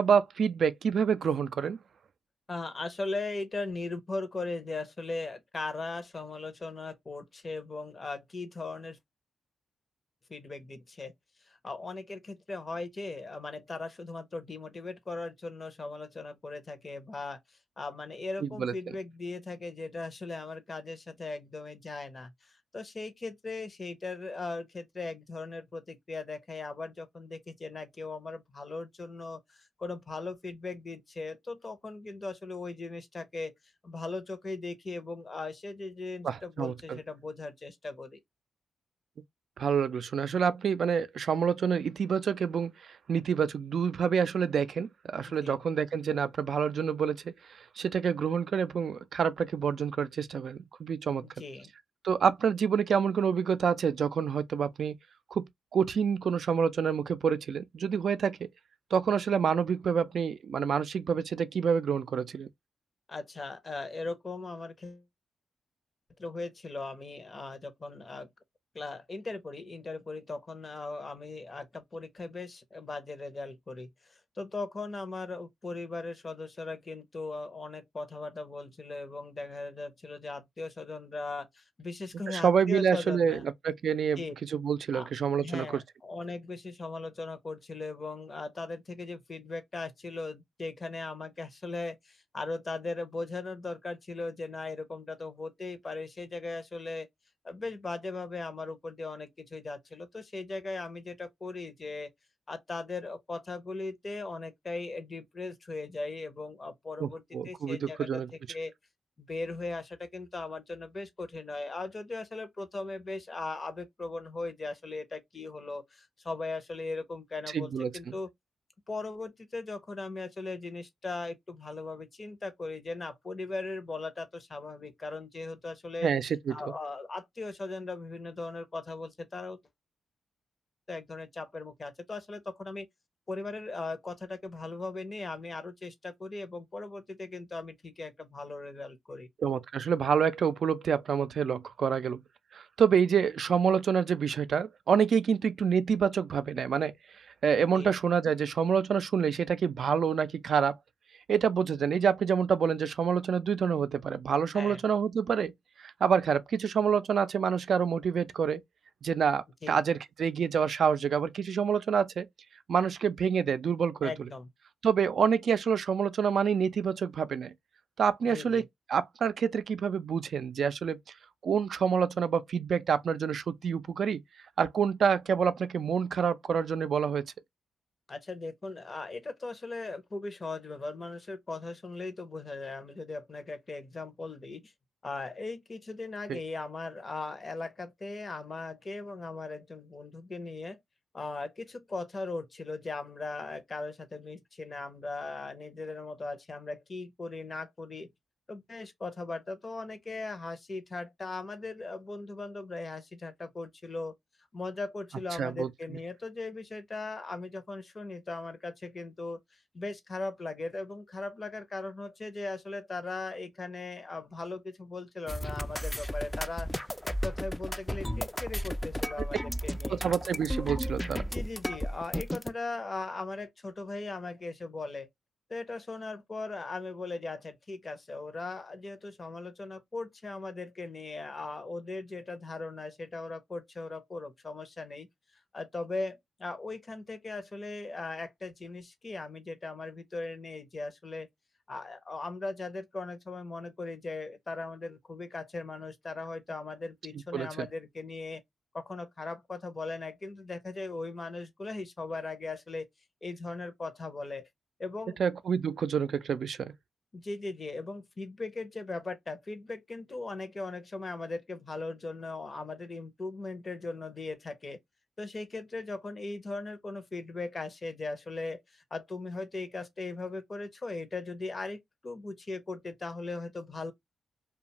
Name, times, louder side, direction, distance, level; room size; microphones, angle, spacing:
voice 1, 0.0-1.8 18.4-18.7 36.2-37.0 39.6-42.7 43.1-47.3 47.8-51.2 52.0-55.0 55.3-55.5 55.7-58.5 58.9-62.5 82.3-85.7 107.0-107.1 107.3-108.3 117.5-118.1 126.0-126.5 139.4-142.2 142.5-146.9 147.4-150.7 151.3-155.5 155.8-158.6 159.0-162.3 162.7-164.1 164.8-167.5 168.0-168.6 168.9-171.0 171.4-174.2 174.6-177.3 186.3-186.4 205.4-205.7 219.9-221.2 247.3-247.7 255.2-256.7, right 7 dB, 70° right, 0.3 m, -27 dB
voice 2, 2.5-9.0 10.3-11.1 11.5-17.4 17.8-33.5 33.8-38.2 45.4-45.6 51.2-51.7 63.1-65.0 66.2-68.3 68.7-83.5 84.2-84.3 84.9-85.1 85.4-97.1 97.4-102.1 102.5-108.2 108.5-108.7 109.2-118.3 118.9-126.1 126.5-129.6 130.9-132.9 133.3-139.3 147.8-148.0 154.5-154.8 159.6-159.8 164.0-164.5 168.3-168.6 178.1-184.7 185.0-190.8 191.1-198.1 198.5-204.1 204.5-209.4 209.7-216.7 217.0-220.0 221.1-225.1 225.5-235.1 235.5-241.3 241.7-248.4 248.7-252.8 253.2-254.5 254.8-255.2 257.1-264.8 265.2-273.9, left 3 dB, 45° left, 0.6 m, -39 dB
sound 1, 215.3-222.5, equal, 10° left, 0.3 m, -34 dB
2.5 x 2.3 x 2.8 m
supercardioid pair, 50°, 0 cm